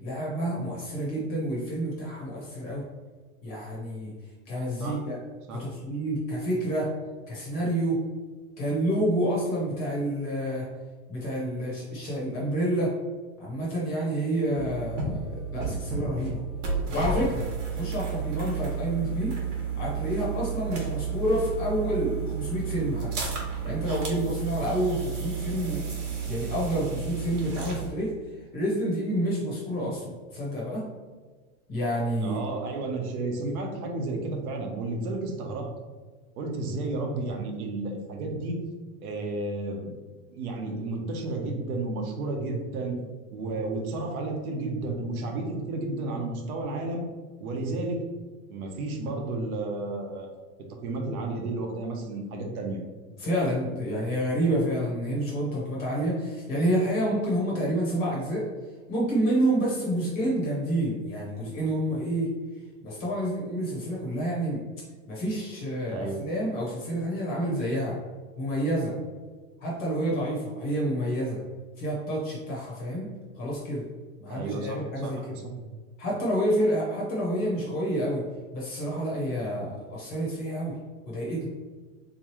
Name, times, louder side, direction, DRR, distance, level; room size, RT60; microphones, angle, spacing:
voice 1, 0.0-2.8 3.4-4.1 4.5-5.2 5.5-6.9 7.3-8.0 8.6-10.7 11.1-12.9 13.4-16.4 16.9-17.5 17.7-19.3 19.8-23.1 23.6-25.8 26.3-28.1 28.5-30.8 31.7-32.4 53.2-58.4 58.9-62.3 62.8-64.6 65.1-68.0 68.4-68.9 69.6-71.4 71.8-73.1 73.4-73.8 74.2-75.2 76.0-78.2 78.5-80.7 81.0-81.5, right 1 dB, 20° left, -4 dB, 0.6 m, -28 dB
sound 1, 14.5-27.9, right 5 dB, 55° right, 1.1 m, -32 dB
voice 2, 32.2-35.7 36.4-38.6 39.0-39.9 40.3-43.0 43.3-47.1 47.4-48.0 48.5-50.3 50.8-52.8 65.9-66.2 74.3-75.7, right 2 dB, 75° right, 2 dB, 1.0 m, -32 dB
3.7 x 3.0 x 3.0 m, 1.4 s
supercardioid pair, 165°, 44 cm